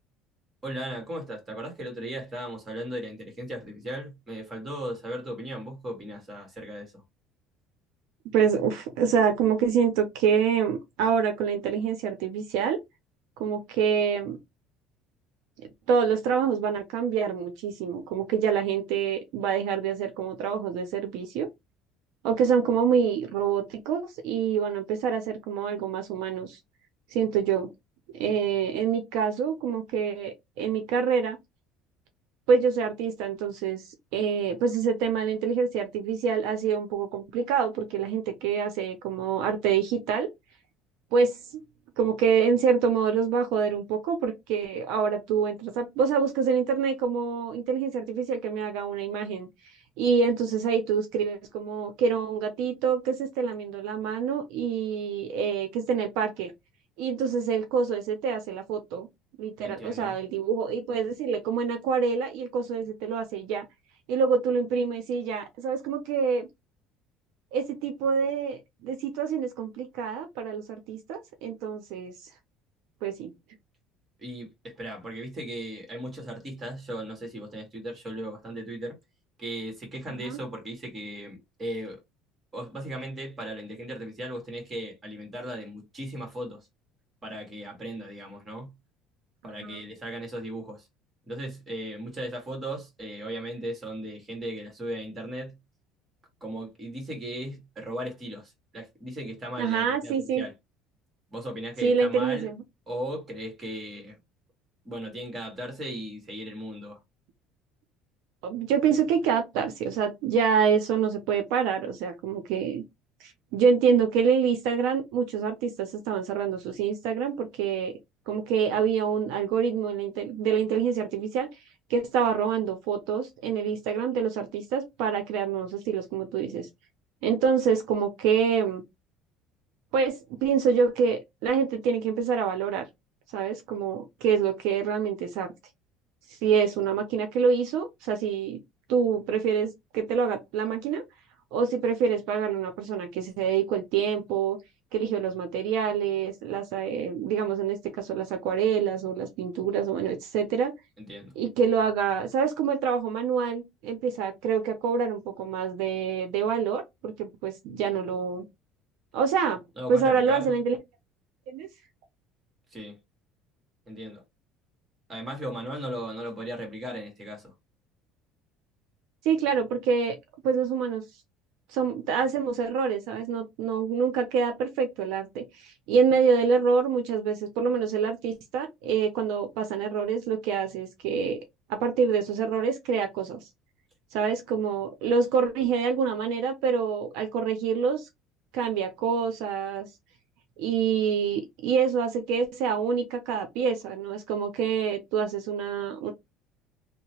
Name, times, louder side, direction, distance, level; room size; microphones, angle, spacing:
voice 1, 0.6-7.0 59.6-60.2 74.2-79.0 79.4-82.0 82.5-86.7 87.2-88.7 89.4-90.9 91.3-95.5 96.4-100.5 101.3-102.5 102.9-104.2 104.8-107.0 151.0-151.3 159.8-160.5 162.7-163.0 163.9-164.2 165.1-167.5, right 1 dB, 20° right, 1.5 m, -37 dB
voice 2, 8.3-12.8 13.4-14.4 15.9-21.5 22.2-26.6 27.1-27.7 28.1-31.4 32.5-33.8 34.1-40.3 41.1-41.6 42.0-56.5 57.0-59.1 59.4-63.7 64.1-66.5 67.5-72.1 73.0-73.3 80.1-80.4 89.6-89.8 99.6-100.5 101.8-102.6 108.4-112.8 113.2-117.9 118.3-121.5 121.9-126.7 127.2-128.8 129.9-132.9 133.3-135.5 136.3-138.6 138.9-141.0 141.5-144.6 144.9-150.7 151.4-158.4 159.1-159.6 159.9-160.8 161.5-161.7 169.2-170.2 170.4-171.0 171.7-181.4 181.7-183.4 184.1-188.1 188.5-189.9 190.6-196.1, right 6 dB, 75° right, 0.6 m, -26 dB
2.9 x 2.0 x 2.9 m
cardioid pair, 150°, 0 cm